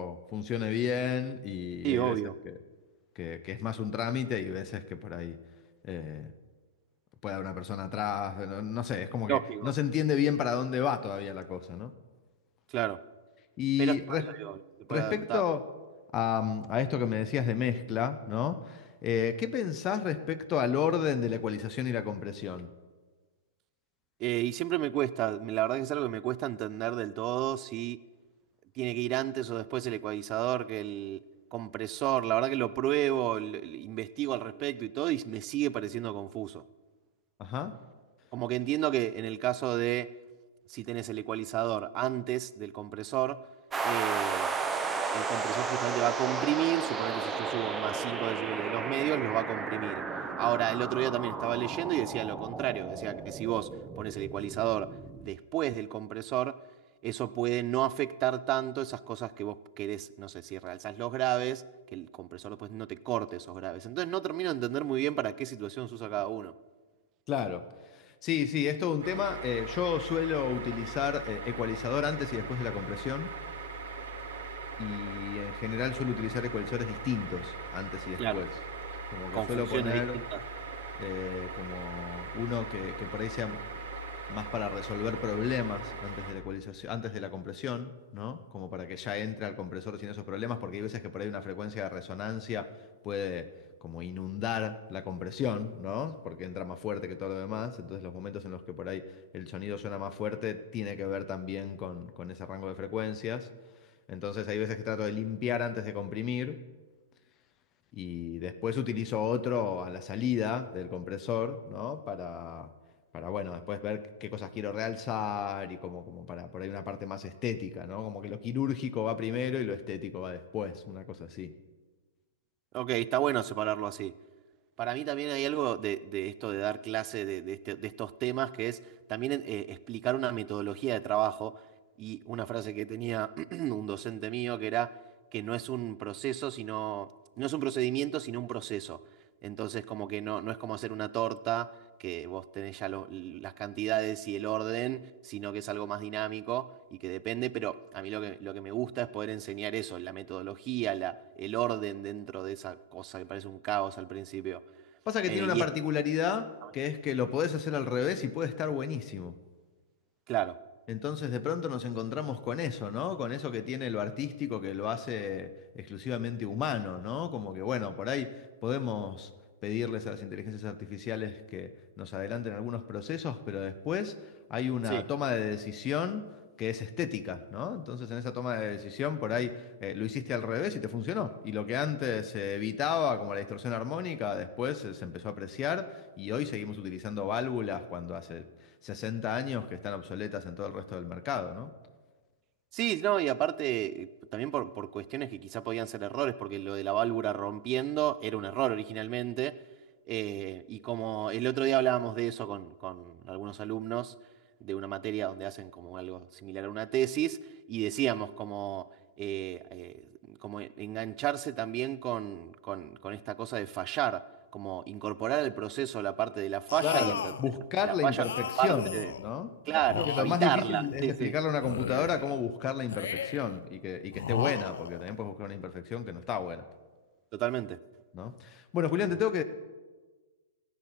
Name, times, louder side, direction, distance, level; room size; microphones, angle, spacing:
voice 1, 0.0-2.2 2.5-2.6 3.2-5.4 5.8-6.3 7.2-11.9 13.6-14.3 14.9-15.6 16.1-22.7 37.4-37.7 67.3-67.6 67.9-73.3 74.8-78.5 79.1-80.2 81.0-83.6 84.3-92.7 93.0-93.5 93.8-99.0 99.3-103.5 104.1-106.6 107.9-112.7 113.1-121.5 155.1-159.3 160.9-165.5 165.7-169.3 169.6-171.7 172.0-174.1 174.5-176.3 176.6-188.5 188.8-191.7 216.8-217.1 217.4-219.5 219.9-226.6 228.1-229.4, left 8 dB, 30° left, 0.6 m, -33 dB
voice 2, 1.8-2.4 9.3-9.7 12.7-13.0 13.8-14.6 14.9-15.4 24.2-28.0 28.8-31.2 31.5-36.6 38.3-40.1 40.7-43.5 43.8-44.5 45.1-50.0 50.4-53.7 54.0-54.9 55.2-56.6 57.0-61.7 61.9-66.5 78.2-78.4 79.3-80.4 122.7-124.2 124.8-128.8 129.1-131.5 132.0-135.0 135.3-137.1 137.4-139.0 139.4-141.7 142.0-146.7 147.0-154.6 155.3-155.6 160.3-160.6 174.9-175.0 192.7-199.6 200.1-204.1 204.6-207.4 207.7-208.9 209.2-214.3 214.5-217.3 217.9-218.3 218.6-219.1 219.7-221.4 227.3-227.8, right 14 dB, 35° right, 0.4 m, -32 dB
sound 1, 43.7-55.3, right 4 dB, 15° right, 0.8 m, -34 dB
sound 2, 69.0-86.3, right 4 dB, 85° right, 2.2 m, -40 dB
sound 3, 216.7-217.5 218.2-219.3 219.8-221.2 221.6-222.4 222.9-223.6 224.1-225.1, left 8 dB, 80° left, 0.4 m, -35 dB
16.0 x 10.0 x 4.1 m
hypercardioid pair, 135°, 0 cm